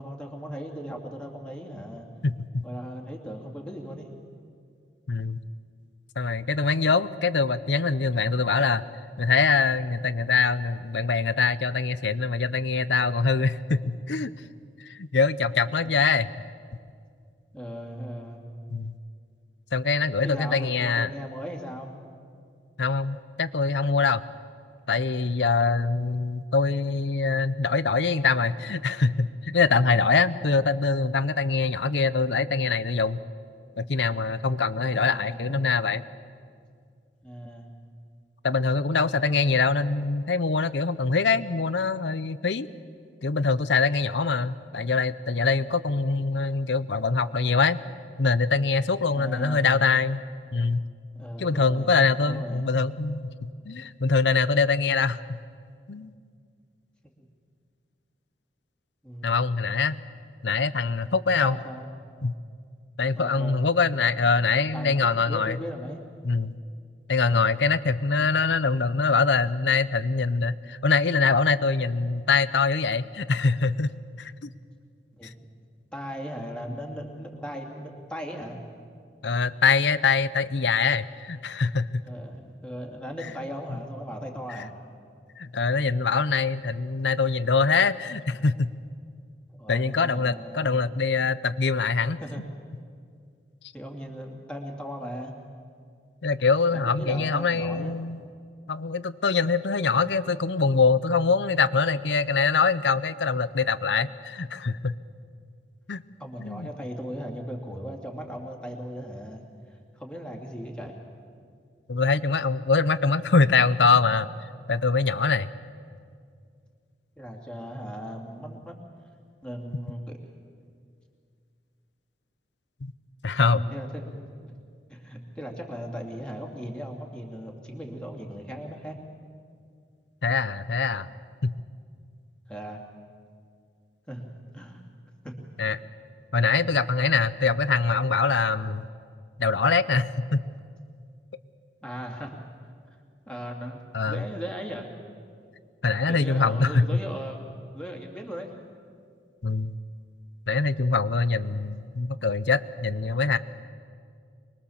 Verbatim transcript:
Thôi tao không có thấy, tôi đi học mà tôi đâu không thấy hả, gọi là thấy tưởng không quen biết gì luôn ý. Ừ. Xong rồi cái tôi bán vốn, cái tôi bật nhắn lên với bạn tôi tôi bảo là mày thấy à, người ta người ta bạn bè người ta cho tao nghe xịn mà cho tao nghe tao còn hư. Kiểu chọc chọc nó chơi. Ờ, ờ. Ừ. Xong cái nó gửi Thế tôi cái sao tai giờ mua nghe. tai nghe mới hay sao? Không không, chắc tôi không mua đâu, tại vì giờ tôi ờ, đổi đổi với yên tâm rồi. Thế là tạm thời đổi á, tôi tôi đưa Tâm cái tai nghe nhỏ kia, tôi lấy tai nghe này tôi dùng, rồi khi nào mà không cần nữa thì đổi lại, kiểu năm na vậy. Ờ, Tại bình thường tôi cũng đâu có xài tai nghe gì đâu, nên thấy mua nó kiểu không cần thiết ấy, mua nó hơi phí. Kiểu bình thường tôi xài tai nghe nhỏ mà, tại giờ đây tại giờ đây có con ờ, kiểu bận bận học rồi nhiều ấy, nên thì tai nghe suốt luôn nên là nó hơi đau tai. Ừ. ờ, Chứ bình thường có đời nào tôi, đúng rồi. bình thường bình thường đời nào tôi đeo tai nghe đâu. Ừ. Nào ông hồi nãy á, nãy thằng Phúc phải không? Sao sao? Nãy Phúc- Ờ, ông thằng ờ. Phúc á, nãy ờ, nãy đang ngồi ngồi biết biết ngồi. biết rồi đấy. Ừ. Đang ngồi ngồi cái nó kêu- nó nó nó đụng đụng nó bảo là nay Thịnh nhìn, bữa nay ý là nay bảo nay tôi nhìn tay to dữ vậy. Nhìn tai ấy hả, là nó, nó, nó tai nó, tay ấy hả? Ờ, tay á, tay tay y dài á. Ờ, ờ, nó nựng tay ông hả, xong nó bảo tay to à? Ờ, nó nhìn bảo nay Thịnh nay tôi nhìn đô thế. Tự nhiên có động lực, có động lực đi ờ, tập gym lại hẳn. Thì ông nhìn tao nhìn to mà, Thế là kiểu bạn nghĩ gì không kiểu đâu, như tao hôm nhìn nay, nhỏ chứ. không tôi, tôi nhìn thấy tôi thấy nhỏ cái tôi cũng buồn buồn, tôi không muốn đi tập nữa này kia, cái này nó nói một câu cái có động lực đi tập lại. Ông mà nhỏ theo tay tôi hả, như que củi quá, trong mắt ông tay tôi hả, không biết là cái gì vậy trời. Tôi thấy trong mắt ông, với trong mắt trong mắt tôi tay ông to mà, tay tôi mới nhỏ này. Cái là cho hả, mắt mắt nên Không. thế là thế, thế là chắc là tại vì hả góc nhìn đấy ông, góc nhìn chính mình với góc nhìn người khác nó khác. Thế à, thế à. À. À, hồi nãy tôi gặp thằng ấy nè, tôi gặp cái thằng mà ông bảo là đầu đỏ lét nè. À. À, nó- Ờ, dễ dễ ấy à, hồi nãy nó thi dễ chung phòng hiểu, dấu, tôi. dấu hiệu dấu hiệu nhận biết luôn đấy. Ừ. Nãy nó thi chung phòng tôi nhìn mắc cười chết, nhìn như mấy thằng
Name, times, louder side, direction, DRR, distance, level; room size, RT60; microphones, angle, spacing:
voice 1, 0.0-2.1 2.6-4.1 17.5-18.4 20.2-21.9 34.9-35.5 37.2-37.7 39.7-40.0 49.1-49.8 51.1-52.7 59.0-59.4 61.4-61.9 63.1-63.6 64.7-66.0 67.2-67.4 68.2-68.3 75.2-75.5 75.9-78.6 82.1-84.7 89.6-90.9 92.2-92.4 93.7-95.3 96.7-98.0 106.2-111.0 117.2-118.8 119.4-120.2 123.4-124.5 124.9-129.0 132.5-132.8 134.1-134.2 134.5-134.8 135.2-135.3 141.8-142.4 143.3-144.9 146.1-148.5, equal, 5° left, 0 dB, 2.6 m, -38 dB
voice 2, 2.2-2.6 5.1-5.4 6.2-8.8 9.2-14.3 14.9-16.3 18.7-18.9 19.7-21.1 22.8-24.2 24.9-33.2 33.8-36.0 38.4-42.7 43.2-47.8 48.2-50.2 50.5-50.8 51.4-55.4 55.9-56.1 59.2-60.0 60.4-61.6 62.2-62.3 63.0-65.6 66.2-66.5 67.1-73.9 74.2-74.5 79.2-82.0 84.5-84.6 85.4-88.7 89.7-92.2 96.2-98.2 98.7-104.9 105.9-106.0 106.4-106.7 111.9-114.3 114.7-115.5 122.8-122.9 123.2-123.7 130.2-131.1 131.4-131.5 135.6-135.8 136.3-138.8 139.4-140.4 143.9-144.2 145.8-146.9 149.4-149.7 150.5-153.4, left 4 dB, 90° left, 16 dB, 0.7 m, -24 dB
25.0 x 21.5 x 7.2 m, 2.2 s
head